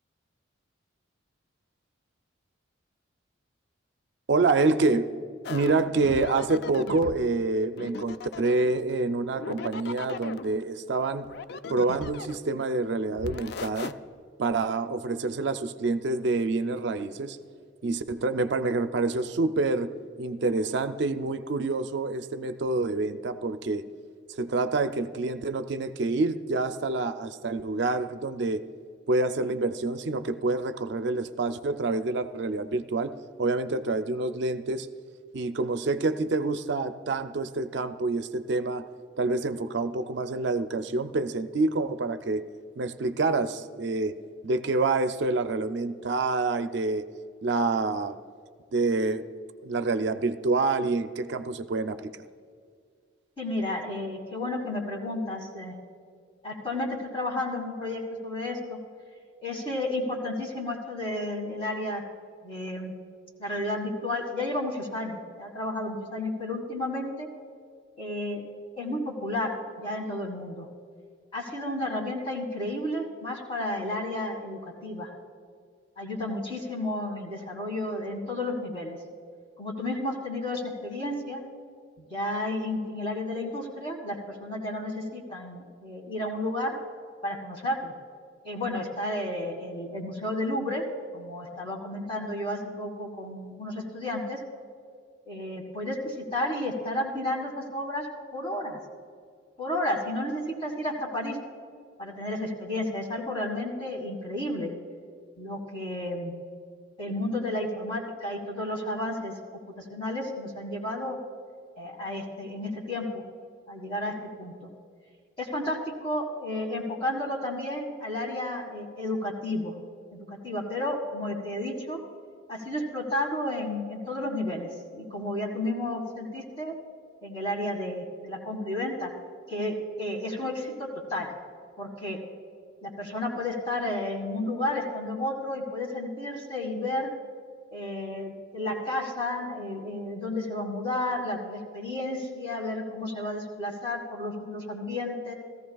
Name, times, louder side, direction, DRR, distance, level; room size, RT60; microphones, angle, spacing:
voice 1, 4.3-5.1 5.5-11.3 11.7-13.9 14.4-17.4 17.8-19.9 20.2-23.9 24.3-28.6 29.1-33.1 33.4-34.9 35.3-38.8 39.2-42.5 42.8-44.2 44.4-47.1 47.4-48.2 48.7-49.2 49.6-52.1, right 3 dB, 60° right, 10 dB, 0.4 m, -27 dB
sound 1, 5.4-7.2 7.8-8.8 9.3-10.6 11.2-12.5 13.1-13.9, left 5 dB, 55° left, 0.3 m, -37 dB
voice 2, 53.4-55.8 56.4-58.8 59.4-62.0 62.4-62.9 63.4-67.3 68.0-70.7 71.3-75.1 76.0-79.0 79.6-81.4 82.1-86.7 87.2-87.9 88.4-90.8 91.1-94.4 95.3-98.1 98.3-98.8 99.6-101.4 102.0-104.7 105.4-106.3 107.0-109.3 109.8-111.2 111.8-113.2 113.7-114.7 115.4-119.7 120.1-122.0 122.5-126.7 127.2-129.1 129.5-131.3 131.8-132.2 132.8-137.1 137.7-145.3, left 1 dB, 30° left, -1 dB, 1.8 m, -32 dB
17.5 x 14.5 x 2.3 m, 2.1 s
head